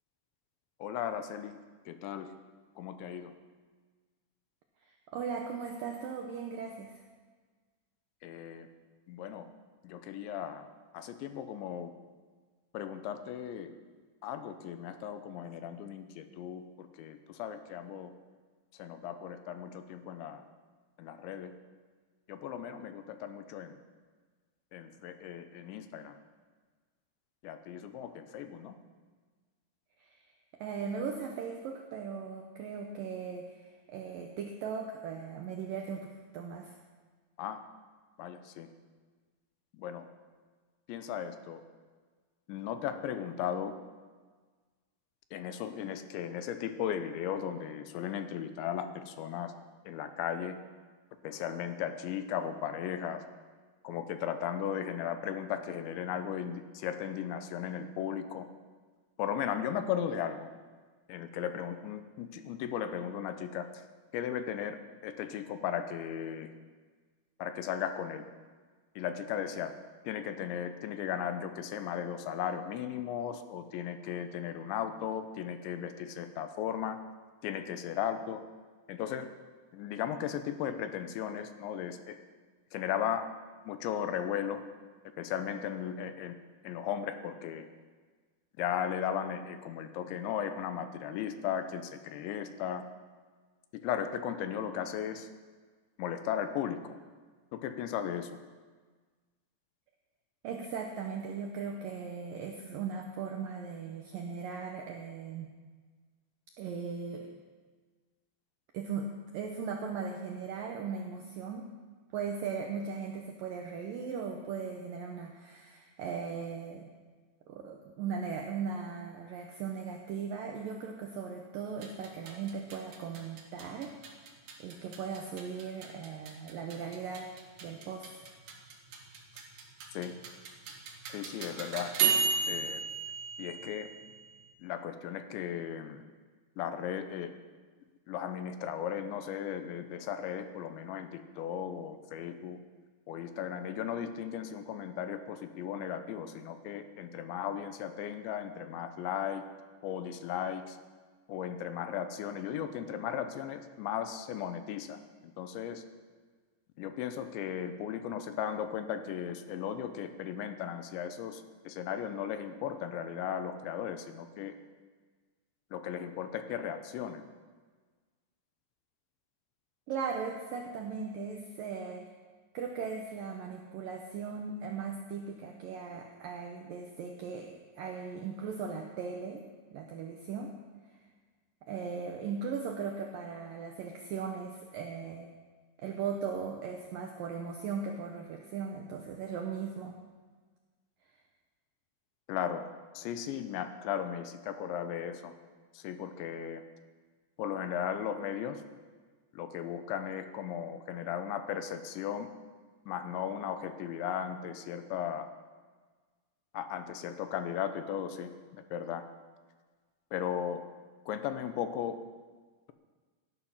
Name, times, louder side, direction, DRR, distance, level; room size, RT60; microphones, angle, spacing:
voice 1, 0.8-1.6 1.9-2.3 2.8-3.3 8.2-8.7 9.1-9.5 9.8-10.7 10.9-11.9 12.7-13.7 14.2-18.1 18.8-20.4 21.0-21.5 22.3-23.8 24.7-26.2 27.4-28.8 37.4-37.6 38.2-38.7 39.7-40.1 40.9-41.6 42.5-43.8 45.3-49.5 49.9-50.6 51.2-53.2 53.8-58.5 59.2-60.5 61.1-63.8 64.1-66.5 67.4-68.3 69.0-69.7 70.0-77.0 77.4-78.4 78.9-79.3 79.7-82.2 82.7-83.3 83.7-84.6 85.2-86.4 86.6-87.7 88.6-92.8 93.8-95.3 96.0-97.0 97.5-98.3 129.9-130.1 131.1-131.9 132.5-132.8 133.4-133.9 134.6-136.0 136.6-137.3 138.1-142.6 143.1-149.4 149.8-150.8 151.3-155.8 156.8-164.5 165.7-167.2 192.3-192.7 192.9-195.3 195.7-196.6 197.4-198.6 199.3-202.3 202.9-205.3 206.5-209.0 210.1-210.6 211.1-212.0, left 9 dB, 85° left, 9 dB, 3.1 m, -36 dB
voice 2, 5.1-7.0 30.0-30.2 30.5-36.8 100.4-105.5 106.6-107.3 108.7-111.7 112.1-116.9 117.5-124.0 124.6-127.3 127.6-128.3 169.9-172.1 172.5-179.4 179.7-180.5 181.7-185.3 185.8-190.0, right 6 dB, 85° right, 3 dB, 2.0 m, -38 dB
sound 1, 121.7-134.4, right 5 dB, 60° right, 2.9 m, -35 dB
17.5 x 11.0 x 5.7 m, 1.4 s
omnidirectional pair, 5.3 m